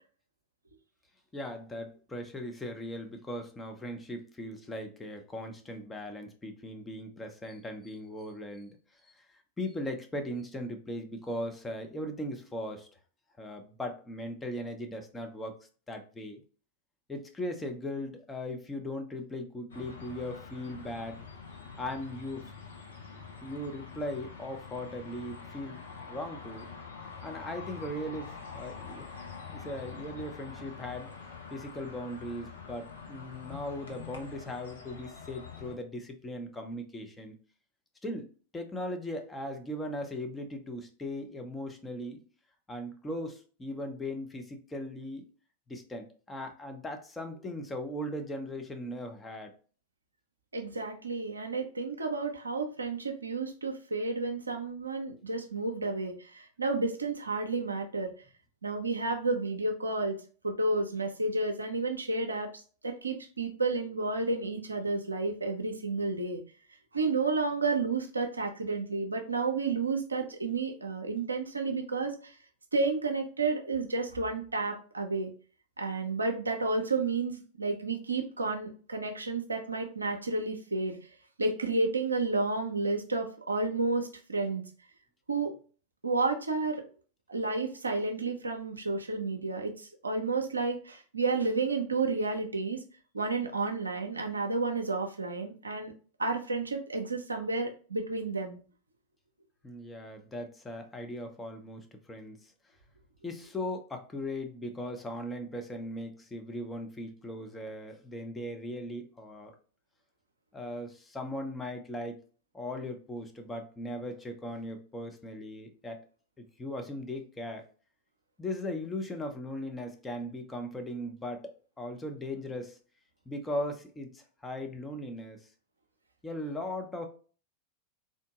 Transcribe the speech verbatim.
Yeah, that pressure is a real because now friendship feels like a constant balance between being present and being overwhelmed. People expect instant replies because uh, everything is fast, uh, but mental energy does not work that way. It creates a guilt uh, if you don't reply quickly to your feel bad, and you you reply off-heartedly, it feel wrong too. And I think really uh, is a earlier friendship had physical boundaries, but now the boundaries have to be set through the discipline and communication. Still, technology has given us the ability to stay emotionally and close even when physically distant, uh, and that's something so older generation never had. Exactly, and I think about how friendship used to fade when someone just moved away. Now distance hardly matter. Now we have the video calls, photos, messages, and even shared apps that keeps people involved in each other's life every single day. We no longer lose touch accidentally, but now we lose touch imme- uh, intentionally because staying connected is just one tap away. And but that also means like we keep con- connections that might naturally fade, like creating a long list of almost friends who watch our life silently from social media. It's almost like we are living in two realities, one in online, another one is offline, and our friendship exists somewhere between them. Yeah, that's uh, idea of almost friends is so accurate because online presence makes everyone feel closer than they really are. Uh, someone might like all your posts but never check on you personally. Yet you assume they care. This is the illusion of loneliness can be comforting but also dangerous because it's hide loneliness. A lot of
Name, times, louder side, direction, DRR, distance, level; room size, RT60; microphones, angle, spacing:
voice 1, 1.3-8.8 9.0-9.2 9.6-12.9 13.4-15.6 15.9-16.4 17.1-21.2 21.8-22.5 23.4-25.8 26.1-26.7 27.2-29.1 29.5-31.1 31.5-37.3 38.0-42.2 42.7-45.2 45.7-49.5 99.6-102.5 103.2-109.6 110.5-112.2 112.5-116.0 116.4-117.6 118.4-121.5 121.8-122.8 123.3-125.5 126.2-127.1, left 1 dB, 10° left, 4 dB, 0.7 m, -38 dB
sound 1, 19.7-35.7, left 5 dB, 70° left, 0.8 m, -45 dB
voice 2, 50.5-58.1 58.6-60.2 60.4-66.4 66.9-72.4 72.7-75.3 75.8-81.0 81.4-84.6 85.3-85.5 86.0-86.8 87.3-92.8 93.1-95.9 96.2-98.6, right 3 dB, 80° right, 4 dB, 0.5 m, -31 dB
3.7 x 2.6 x 2.4 m, 0.39 s
figure-of-eight pair, 90°, 0 cm